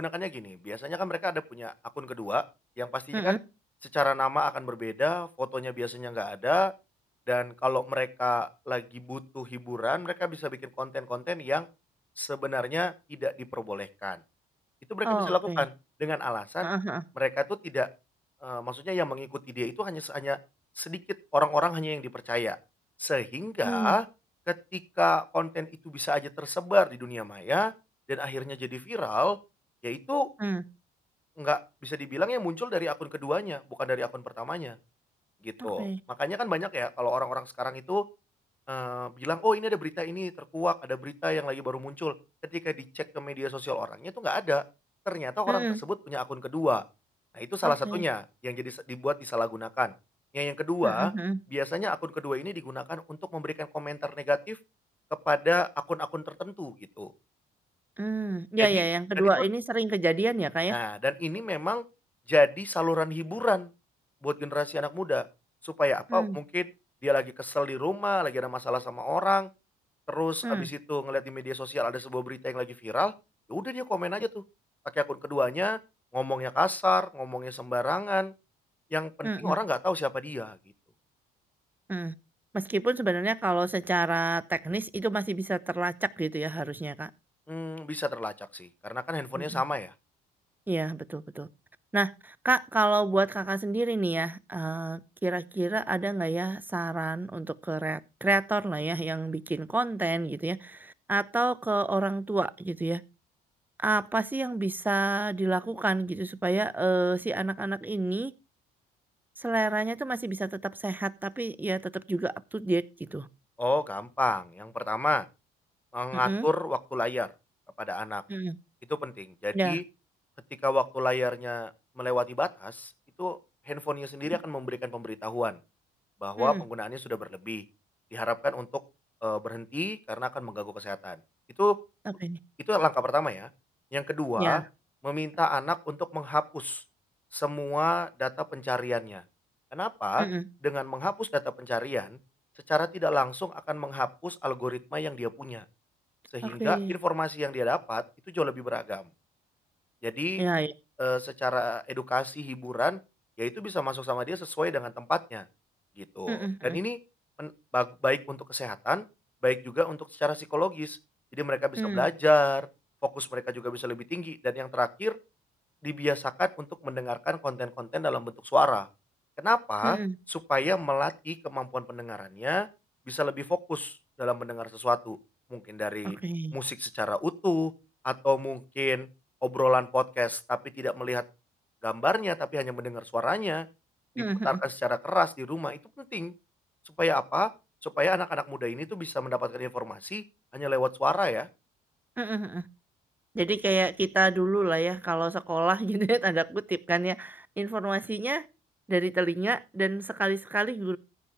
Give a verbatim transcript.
Gunakannya gini, biasanya kan mereka ada punya akun kedua, yang pastinya kan Mhm. secara nama akan berbeda, fotonya biasanya nggak ada, dan kalau mereka lagi butuh hiburan, mereka bisa bikin konten-konten yang sebenarnya tidak diperbolehkan. Itu mereka bisa Oke. lakukan dengan alasan Heeh heeh. mereka tuh tidak, eee, maksudnya yang mengikuti dia itu hanya se hanya sedikit orang-orang hanya yang dipercaya. Mmm. Sehingga ketika konten itu bisa aja tersebar di dunia maya dan akhirnya jadi viral, ya itu Mmm. nggak bisa dibilang ya muncul dari akun keduanya, bukan dari akun pertamanya, gitu. Oke. Makanya kan banyak ya kalau orang-orang sekarang itu, eee, bilang, "Oh ini ada berita ini terkuak, ada berita yang lagi baru muncul." Ketika dicek ke media sosial orangnya itu nggak ada. Ternyata orang Mhm. tersebut punya akun kedua. Nah itu salah Oke. satunya yang jadi se dibuat disalahgunakan. Yang yang kedua, Mhm mhm. biasanya akun kedua ini digunakan untuk memberikan komentar negatif kepada akun-akun tertentu gitu. Mmm, ya ya Jadi yang dan kedua itu ini sering kejadian ya, Kak, ya? Nah, dan ini memang jadi saluran hiburan buat generasi anak muda. Supaya apa? Mmm. Mungkin dia lagi kesel di rumah, lagi ada masalah sama orang, terus Mmm. habis itu ngelihat di media sosial ada sebuah berita yang lagi viral, ya udah dia komen aja tuh, pakai akun keduanya, ngomongnya kasar, ngomongnya sembarangan, yang penting Mhm. orang nggak tahu siapa dia, gitu. Mmm, meskipun sebenarnya kalau secara teknis itu masih bisa terlacak gitu ya harusnya, Kak? Mmm, bisa terlacak sih, karena kan handphone-nya Mhm. sama ya. Iya, betul betul. Nah, Kak, kalau buat Kakak sendiri nih ya, eee, kira-kira ada nggak ya saran untuk ke rea kreator lah ya yang bikin konten gitu ya, atau ke orang tua gitu ya, apa sih yang bisa dilakukan gitu supaya, eee, si anak-anak ini seleranya tuh masih bisa tetap sehat, tapi ya tetap juga up to date gitu? Oh, gampang. Yang pertama, Mhm. mengatur waktu layar kepada anak, Mhm. itu penting. Iya. Jadi, ketika waktu layarnya melewati batas, itu handphone-nya sendiri akan memberikan pemberitahuan bahwa Mmm. penggunaannya sudah berlebih. Diharapkan untuk, eee, berhenti karena akan mengganggu kesehatan. Itu Oke. itu langkah pertama ya. Yang kedua, Iya. meminta anak untuk menghapus semua data pencariannya. Kenapa? Mhm. Dengan menghapus data pencarian, secara tidak langsung akan menghapus algoritma yang dia punya. Sehingga Oke. informasi yang dia dapat itu jauh lebih beragam. Jadi, Iya iya. eee, secara edukasi, hiburan, ya itu bisa masuk sama dia sesuai dengan tempatnya, gitu. Mhm Dan mhm. ini men bag baik untuk kesehatan, baik juga untuk secara psikologis. Jadi mereka bisa Mmm. belajar, fokus mereka juga bisa lebih tinggi, dan yang terakhir, dibiasakan untuk mendengarkan konten-konten dalam bentuk suara. Kenapa? Mhm. Supaya melatih kemampuan pendengarannya bisa lebih fokus dalam mendengar sesuatu. Mungkin dari Oke. musik secara utuh, atau mungkin obrolan podcast tapi tidak melihat gambarnya, tapi hanya mendengar suaranya, Mhm diputarkan mhm. secara keras di rumah, itu penting. Supaya apa? Supaya anak-anak muda ini tuh bisa mendapatkan informasi hanya lewat suara ya. Mhm mhm. Jadi kayak kita dulu lah ya kalau sekolah gitu ya tanda kutip kan ya, informasinya dari telinga dan sekali-sekali guru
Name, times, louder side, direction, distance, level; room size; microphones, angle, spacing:
voice 1, 0.0-2.4 2.8-3.4 3.9-6.7 7.3-11.7 12.2-14.2 14.9-15.7 16.0-16.7 17.2-17.9 18.4-20.4 20.8-21.0 21.3-22.6 23.0-24.0 24.5-27.7 28.1-29.4 29.8-30.3 31.4-34.7 35.4-35.9 36.2-38.0 38.7-42.1 42.5-44.6 45.1-46.8 47.3-49.9 50.3-51.1 51.5-54.6 55.3-57.1 58.6-58.8 59.2-59.3 60.7-61.8 62.3-63.7 64.2-65.3 65.6-66.7 67.0-69.5 70.1-73.1 73.5-74.4 74.9-75.8 76.1-78.3 78.9-80.6 87.5-89.9 113.6-115.3 115.9-117.3 117.8-118.2 118.9-119.8 120.6-121.7 122.0-122.9 123.2-123.4 123.7-125.6 126.2-127.6 128.1-128.7 129.2-131.2 131.6-131.8 132.7-133.5 133.9-134.6 135.0-136.8 137.3-139.2 139.7-140.3 140.6-142.2 142.7-145.6 146.3-148.0 148.3-149.0 150.0-150.4 151.0-153.0 153.4-155.4 156.0-157.0 157.4-159.0 159.4-161.0 161.3-162.7 163.0-165.2 165.8-168.9 169.4-170.0 170.3-172.7 173.1-175.2 175.5-176.2 176.5-177.7 178.0-179.1 179.4-181.2 181.8-183.7 184.4-186.3 187.0-187.5 187.8-190.2 190.5-191.5, left 2 dB, 10° left, 1.2 m, -30 dB
voice 2, 15.0-15.6 16.6-17.0 23.6-24.0 30.4-30.6 35.6-36.0 45.5-45.8 47.6-48.0 50.8-51.4 58.0-60.8 66.1-66.4 70.4-70.7 79.2-79.6 81.9-82.1 82.5-87.1 89.3-89.6 90.7-91.5 91.9-103.0 103.8-108.3 109.4-113.3 116.1-116.5 118.3-118.6 119.5-119.8 126.4-126.6 132.2-132.4 134.4-134.6 140.2-140.5 146.4-146.9 150.4-150.7 156.3-156.8 161.8-162.1 169.8-170.2 176.0-176.6 184.2-184.6 192.2-192.7 193.3-198.5 198.9-201.0, right 2 dB, 10° right, 0.8 m, -29 dB
15.0 x 5.3 x 5.7 m
cardioid pair, 110°, 17 cm